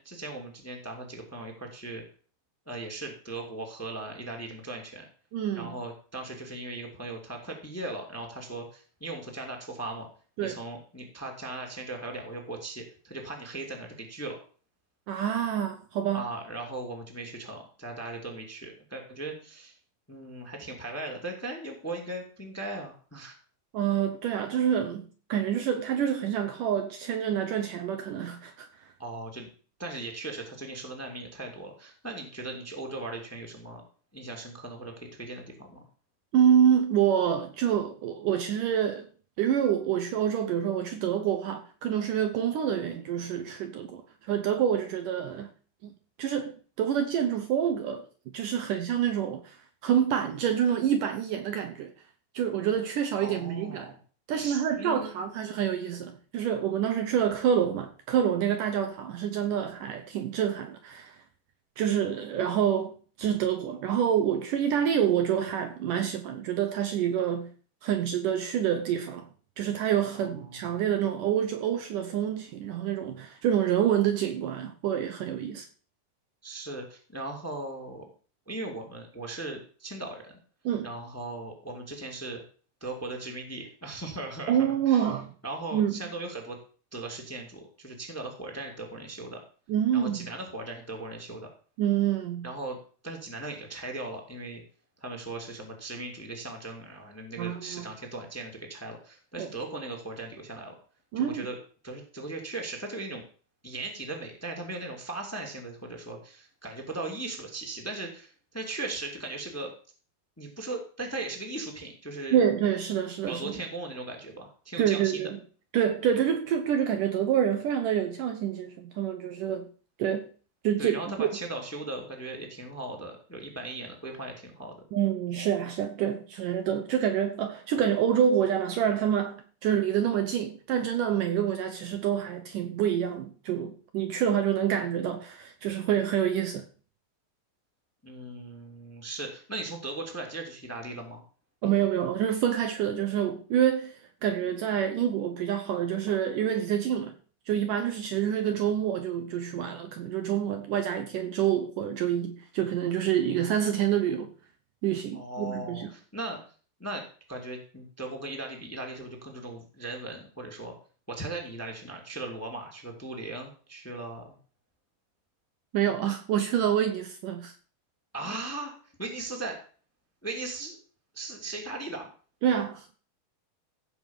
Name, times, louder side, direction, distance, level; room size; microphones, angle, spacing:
voice 1, 0.0-2.0 2.7-5.0 5.5-10.1 10.4-14.4 16.1-19.8 20.1-23.3 29.0-29.5 29.8-33.8 34.1-35.8 53.2-54.0 54.4-55.4 70.1-70.6 76.4-78.0 78.5-80.3 80.8-82.4 82.8-85.1 85.4-86.6 86.9-89.4 89.9-91.5 92.4-94.6 95.0-100.8 101.2-101.6 101.8-103.2 103.6-109.7 110.4-112.4 113.2-115.3 120.8-124.8 138.0-141.2 155.1-156.4 156.8-160.7 161.1-164.4 168.1-168.7 169.0-169.6 170.2-170.8 171.1-172.1, right 2 dB, 5° left, 1.7 m, -38 dB
voice 2, 5.3-5.7 10.4-10.6 15.1-16.3 23.7-25.0 25.3-28.7 36.3-39.1 39.4-45.5 45.8-45.9 46.2-48.0 48.3-49.6 49.8-51.9 52.3-53.9 54.3-61.2 61.8-67.5 67.8-69.3 69.6-75.7 80.7-80.9 84.5-85.3 85.7-86.0 89.7-90.3 91.8-92.5 97.4-97.9 99.4-99.5 101.1-101.5 112.3-113.5 114.8-115.4 115.7-119.7 120.0-120.3 120.6-121.3 124.9-136.7 141.6-147.2 147.5-154.3 154.8-155.9 165.7-167.5 172.4-172.9, right 9 dB, 70° right, 2.2 m, -27 dB
15.5 x 5.7 x 7.2 m
omnidirectional pair, 4.5 m